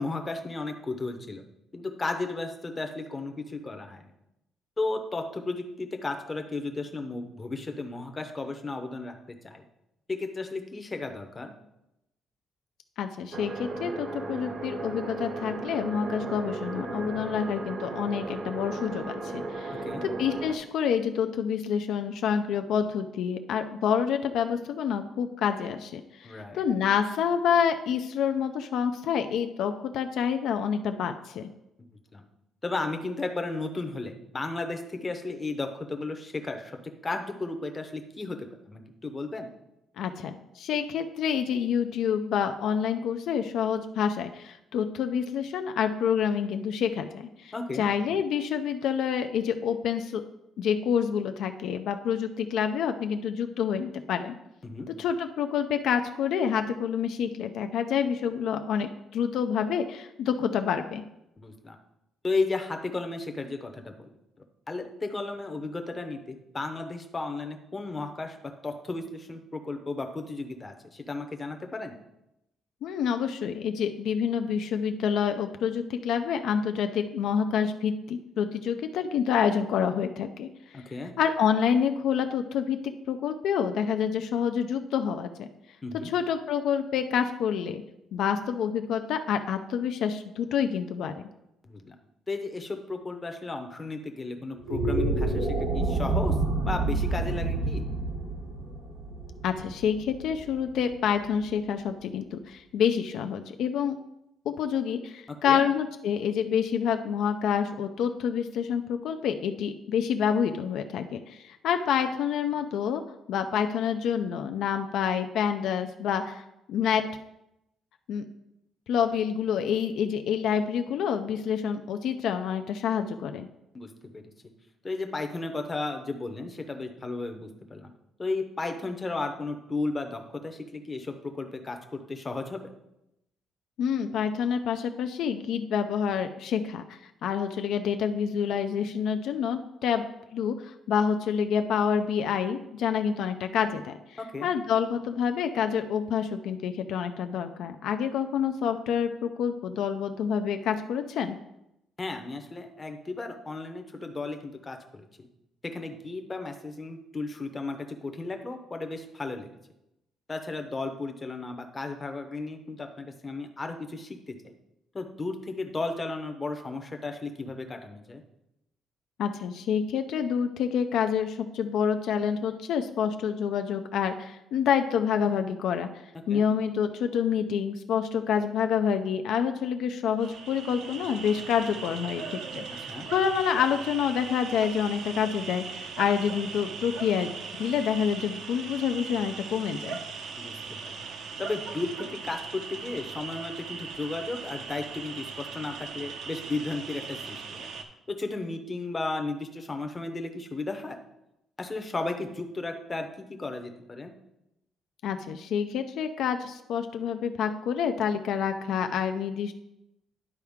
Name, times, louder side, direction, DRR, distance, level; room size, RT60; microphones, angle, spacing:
voice 1, 0.0-1.4 1.7-4.1 4.8-9.6 10.1-11.5 19.9-20.1 26.2-26.6 32.1-32.3 32.6-39.5 47.5-47.9 54.6-54.9 61.4-61.8 62.2-64.1 64.7-68.4 68.6-71.9 80.7-81.1 85.8-86.1 91.6-92.0 92.3-96.4 96.6-97.8 105.4-105.7 123.7-124.2 124.8-127.9 128.2-132.7 144.2-144.5 152.0-155.1 155.6-159.5 160.3-164.5 164.9-168.2 176.3-176.5 182.9-183.1 190.4-191.1 191.4-197.6 198.1-201.0 201.6-204.1, left 3 dB, 20° left, 5 dB, 0.7 m, -34 dB
voice 2, 13.0-31.5 40.0-50.2 50.6-54.3 55.0-61.0 72.8-80.5 81.2-85.5 86.0-87.8 88.1-91.1 99.4-104.0 104.5-113.0 113.3-117.0 118.1-118.3 118.9-123.5 133.8-140.0 140.3-151.4 169.2-175.9 176.3-187.3 187.6-190.0 205.0-209.6, left 7 dB, 65° left, 6 dB, 0.4 m, -28 dB
sound 1, 13.3-20.6, right 3 dB, 35° right, 0.7 m, -35 dB
sound 2, 94.5-100.9, right 2 dB, 85° right, 2.2 m, -28 dB
sound 3, 180.2-197.8, right 5 dB, 65° right, 0.7 m, -39 dB
11.0 x 4.6 x 3.5 m, 0.86 s
cardioid pair, 170°, 0 cm